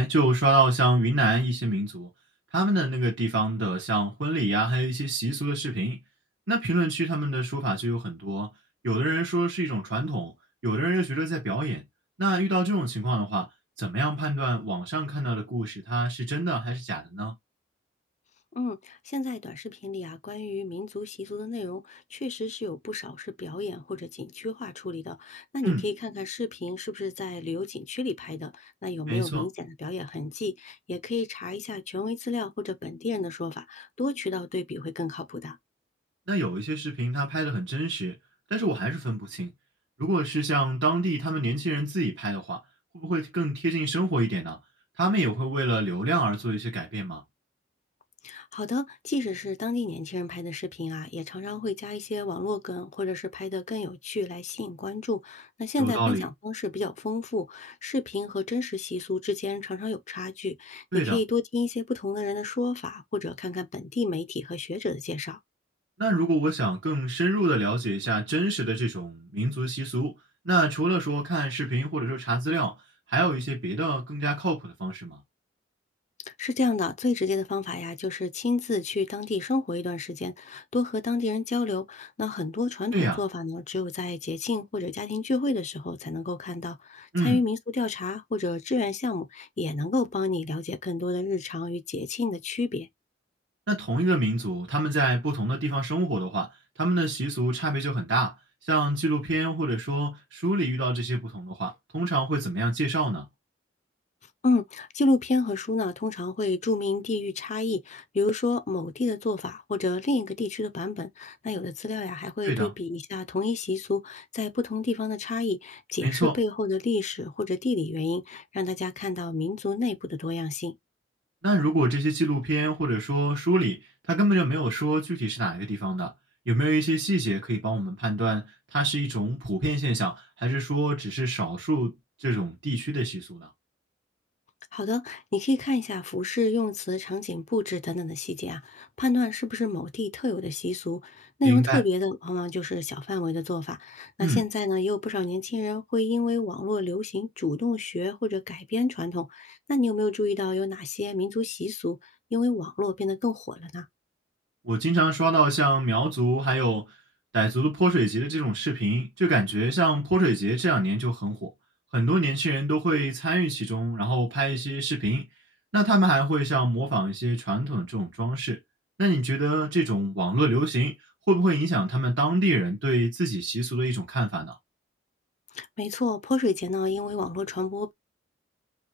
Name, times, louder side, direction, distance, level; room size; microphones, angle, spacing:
voice 1, 0.0-2.1 2.5-6.0 6.5-8.5 8.8-10.3 10.6-11.8 12.2-13.5 13.8-17.3 25.6-25.8 29.1-29.4 36.3-38.1 38.5-39.5 40.0-42.6 42.9-44.6 45.0-47.2 55.8-56.2 60.9-61.2 66.0-70.1 70.4-72.7 73.1-75.2 82.9-83.2 87.1-87.4 93.7-96.5 96.8-98.3 98.6-103.3 112.4-112.7 116.0-116.4 121.4-123.8 124.1-126.1 126.5-131.9 132.2-133.5 141.4-141.8 144.2-144.4 154.6-156.9 157.3-161.5 161.9-165.2 165.7-168.6 169.0-170.9 171.3-174.5, right 1 dB, 85° right, 1.3 m, -26 dB
voice 2, 18.6-35.6 48.2-65.4 76.4-92.9 104.4-120.7 134.7-152.0 152.3-153.8 175.5-177.9, left 3 dB, 40° left, 0.6 m, -30 dB
4.8 x 2.4 x 3.0 m
head